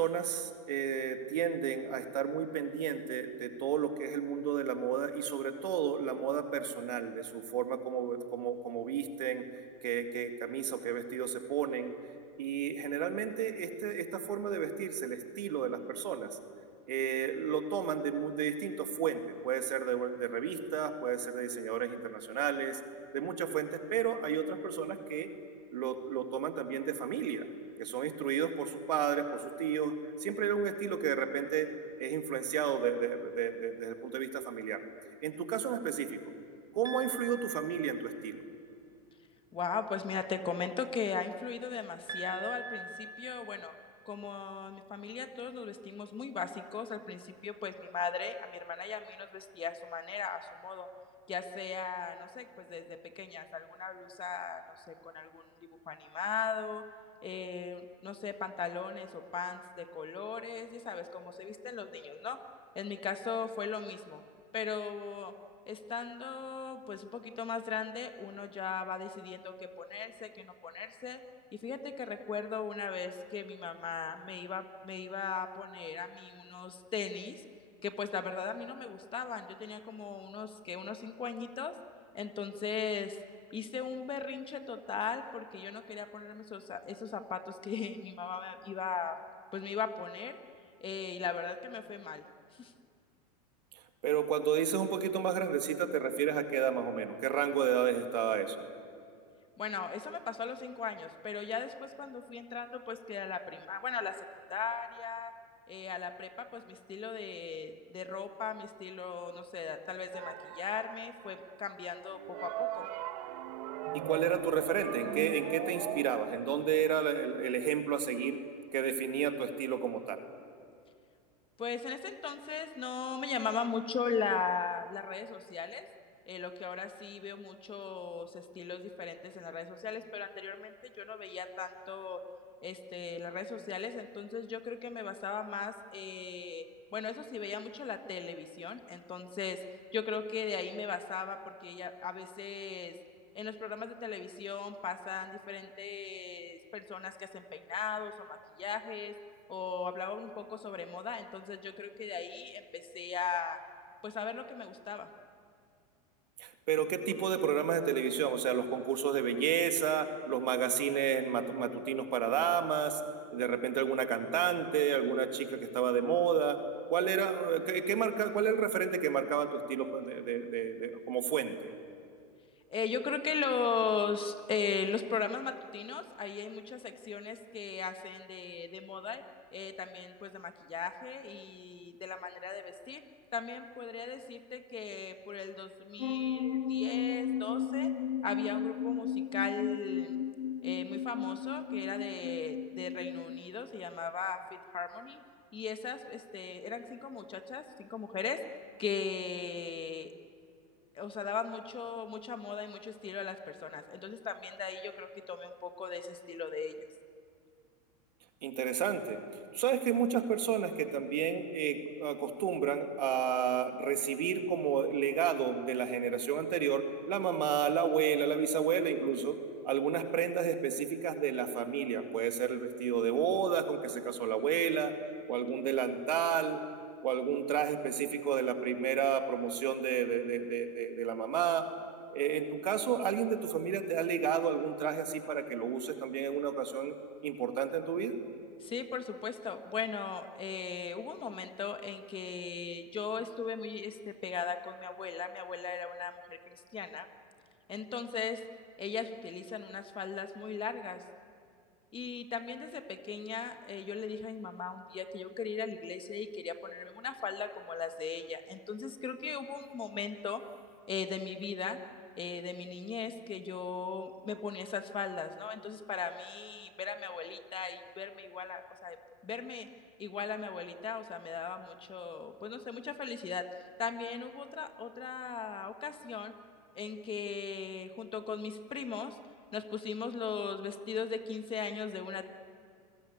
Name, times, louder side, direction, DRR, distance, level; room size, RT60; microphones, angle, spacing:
voice 1, 0.0-9.4 9.8-11.9 12.4-16.3 16.9-22.8 23.1-25.3 25.7-27.5 27.8-29.9 30.2-31.7 32.0-34.8 35.2-36.2 36.7-38.4 94.0-98.6 113.9-118.4 118.7-120.2 156.4-163.0 163.3-166.6 166.9-171.5 208.4-209.2 209.5-219.4 219.6-224.9 225.3-226.6 227.0-231.7 232.1-236.9 237.2-238.1, right 8 dB, 75° right, 7 dB, 2.3 m, -31 dB
sound 1, 36.9-38.5 42.1-44.1, right 3 dB, 20° right, 4.1 m, -43 dB
voice 2, 39.5-43.7 44.1-50.9 51.3-55.4 55.9-56.8 57.2-62.4 62.7-64.2 64.5-65.3 65.7-71.2 71.5-77.4 77.8-81.7 82.1-83.2 83.5-89.2 89.5-90.4 90.8-92.2 92.6-92.7 99.6-104.1 104.5-105.3 105.7-112.8 121.6-125.8 126.3-132.2 132.6-136.6 136.9-139.6 139.9-143.0 143.3-149.1 149.5-153.6 154.0-155.1 172.7-179.2 179.5-183.0 183.3-187.9 188.2-190.2 190.6-194.4 194.7-195.2 195.5-198.4 198.8-200.1 200.9-206.7 238.6-246.4 246.7-247.1 247.7-248.4 248.8-251.0 251.9-260.4 260.9-261.8 262.2-269.0 269.2-269.7 270.0-273.4 273.8-276.3 276.7-279.2 279.5-282.3, left 6 dB, 25° left, 9 dB, 1.6 m, -38 dB
sound 2, 110.1-111.5 112.1-116.4, right 14 dB, 60° right, 1.3 m, -39 dB
sound 3, 186.0-193.4, left 10 dB, 85° left, 0.5 m, -35 dB
27.5 x 21.5 x 8.4 m, 2.3 s
hypercardioid pair, 110°, 21 cm